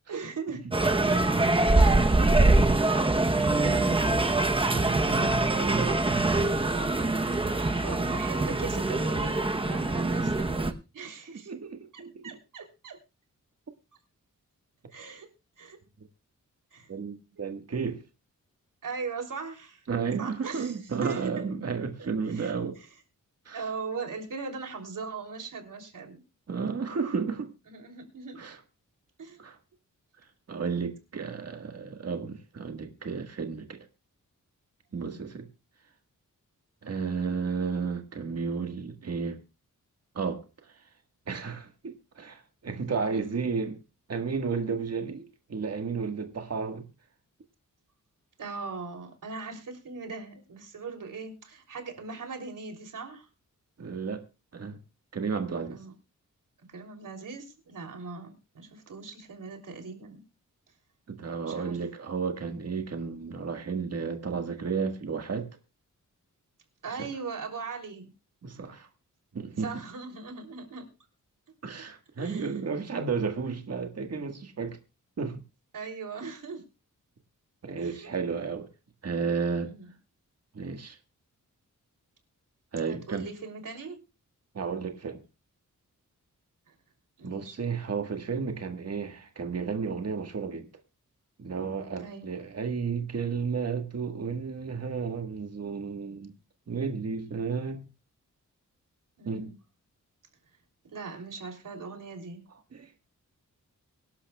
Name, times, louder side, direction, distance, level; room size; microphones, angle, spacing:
voice 1, 0.1-0.6 1.7-2.8 3.5-4.3 4.7-6.2 7.8-11.5 11.9-13.0 14.9-15.3 15.6-15.8 16.7-16.9 18.8-19.9 20.2-21.4 22.0-22.5 23.5-26.2 27.7-28.4 29.2-29.4 34.9-35.2 42.7-43.2 48.4-53.3 55.7-55.9 56.7-60.2 61.4-61.8 66.8-68.1 69.5-70.9 72.2-72.6 75.7-76.6 77.8-78.1 79.6-79.9 82.9-84.0 86.7-86.8 87.2-87.6 92.0-92.2 99.2-99.5 100.9-102.4, right 4 dB, 80° right, 3.2 m, -40 dB
sound 1, 0.7-10.7, right 2 dB, 15° right, 0.9 m, -24 dB
voice 2, 11.5-12.4 16.9-18.0 19.9-22.8 23.4-23.6 26.5-27.5 28.3-28.6 29.4-29.6 30.5-33.8 34.9-35.5 36.8-39.4 40.1-40.4 41.3-43.8 44.1-46.9 53.8-54.2 54.5-54.8 55.1-55.8 61.1-65.5 68.4-68.9 69.3-69.7 71.6-74.8 75.2-75.4 77.6-78.7 79.0-79.7 80.5-81.0 82.7-83.3 84.5-85.2 87.2-90.7 91.4-96.3 96.7-97.9 99.2-99.5 102.7-102.9, right 5 dB, 50° right, 1.6 m, -32 dB
24.0 x 11.5 x 2.3 m
wide cardioid pair, 130°, 32 cm